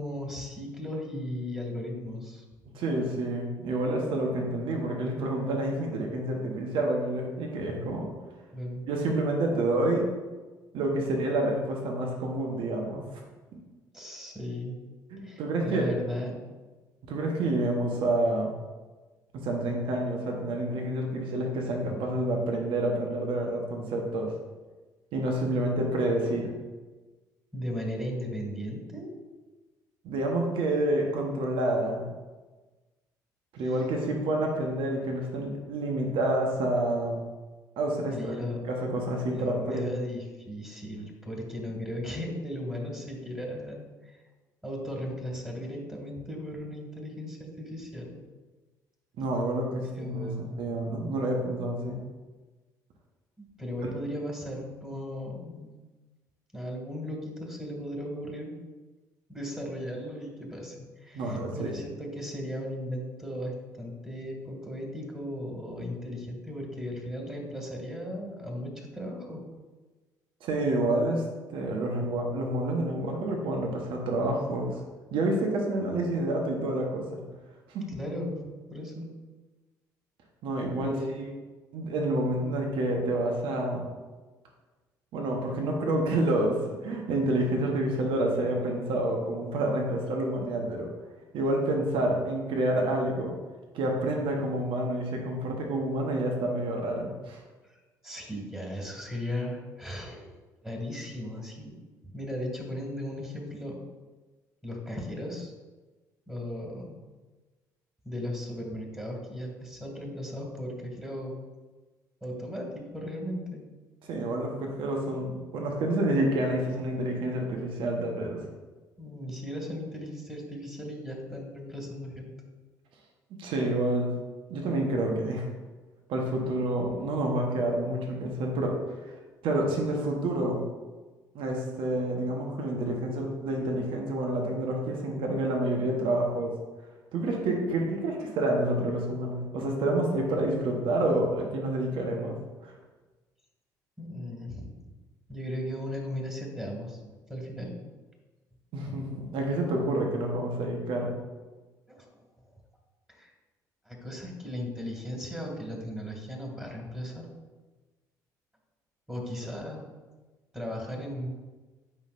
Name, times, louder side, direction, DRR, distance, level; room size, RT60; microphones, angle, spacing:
voice 1, 0.0-2.4 8.5-8.9 13.9-14.8 15.2-16.4 27.5-29.1 33.7-33.8 38.1-38.6 39.3-44.2 44.6-48.2 49.9-50.6 53.4-55.7 56.5-58.5 59.3-60.8 61.0-69.4 77.9-79.1 80.8-81.0 97.7-100.3 100.6-101.7 102.0-103.8 104.6-105.5 106.3-107.0 108.0-111.4 112.2-113.6 119.0-122.3 144.0-144.7 145.3-147.0 147.3-147.7 151.9-152.1 152.4-152.5 153.1-153.3 153.9-157.3 159.1-159.8 160.5-161.3, equal, 5° right, -1 dB, 2.2 m, -36 dB
voice 2, 2.7-8.1 8.9-10.1 10.7-13.0 13.5-13.6 15.1-15.9 17.0-18.5 19.3-24.3 25.1-26.5 30.0-32.1 33.5-37.2 37.8-38.4 38.6-39.9 49.2-52.0 61.1-61.8 70.4-71.2 71.5-74.8 75.1-77.2 77.7-77.8 80.4-81.3 81.7-83.9 85.1-90.9 91.3-93.3 93.7-97.4 114.1-118.4 123.4-124.1 124.5-125.5 126.1-128.8 129.4-130.6 131.3-136.5 137.1-142.7 148.7-151.1, right 1 dB, 60° right, 1 dB, 1.2 m, -28 dB
8.6 x 5.5 x 2.6 m, 1.2 s
hypercardioid pair, 55°, 10 cm